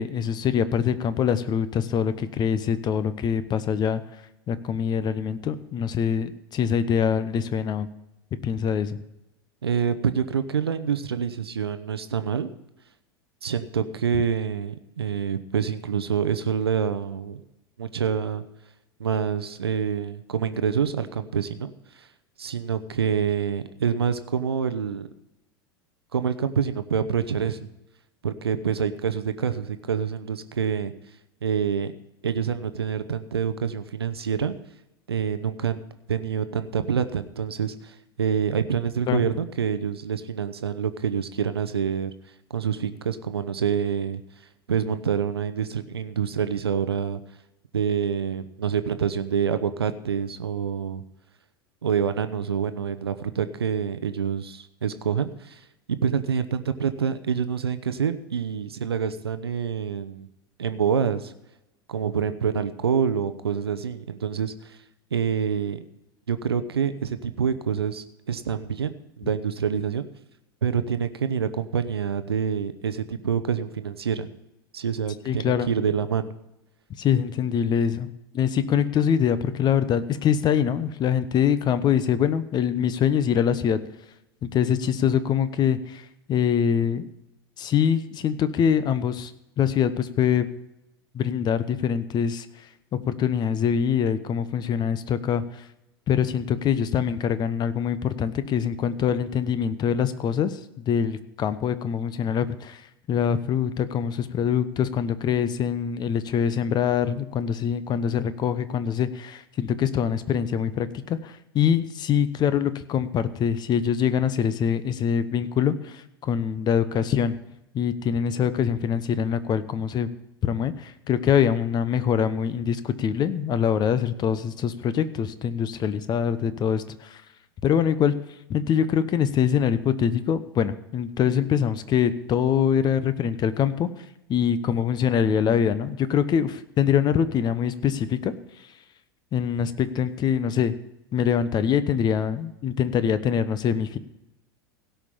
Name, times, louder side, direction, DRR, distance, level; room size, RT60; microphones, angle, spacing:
voice 1, 0.0-4.0 4.5-7.9 8.4-9.0 39.1-39.3 75.3-75.7 77.0-78.1 78.3-83.8 84.4-86.0 86.3-87.1 87.6-89.3 89.6-90.5 91.1-92.5 92.9-95.6 96.1-102.8 103.1-117.4 117.7-120.1 120.4-127.2 127.6-128.1 128.5-133.9 134.3-138.3 139.3-140.7 141.1-144.0, left 8 dB, 35° left, 14 dB, 1.0 m, -24 dB
voice 2, 9.6-12.5 13.4-17.4 17.8-18.4 19.0-21.7 22.0-22.1 22.4-25.1 26.1-27.6 28.2-30.9 31.4-31.9 32.2-34.5 35.1-35.8 36.1-42.1 42.5-44.2 44.7-47.2 47.7-51.0 51.8-55.6 55.9-60.3 60.6-61.3 61.9-64.8 65.1-65.8 66.3-70.1 70.6-74.3 74.7-76.3, right 7 dB, 80° right, 11 dB, 0.8 m, -26 dB
16.5 x 5.8 x 7.0 m, 0.91 s
figure-of-eight pair, 85°, 13 cm